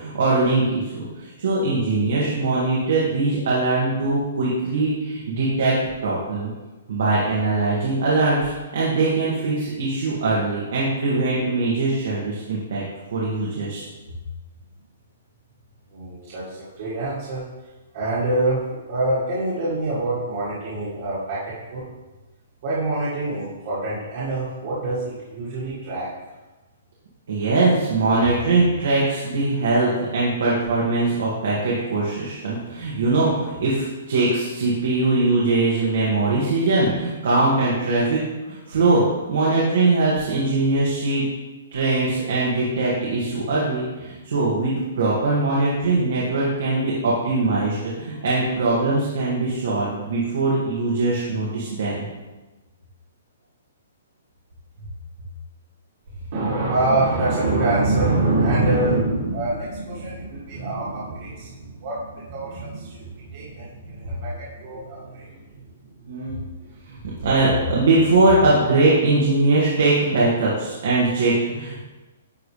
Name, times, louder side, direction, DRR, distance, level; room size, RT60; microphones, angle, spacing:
voice 1, 0.0-5.7 6.0-6.5 6.9-12.8 13.1-13.8 27.3-38.2 38.5-39.0 39.3-41.2 41.7-52.1 66.0-66.4 66.9-71.9, right 2 dB, 70° right, -6 dB, 1.7 m, -21 dB
voice 2, 15.9-17.4 17.9-21.8 22.6-26.1 56.3-65.3, right 2 dB, 45° right, -10 dB, 1.8 m, -25 dB
10.5 x 4.1 x 3.3 m, 1.2 s
hypercardioid pair, 170°, 0 cm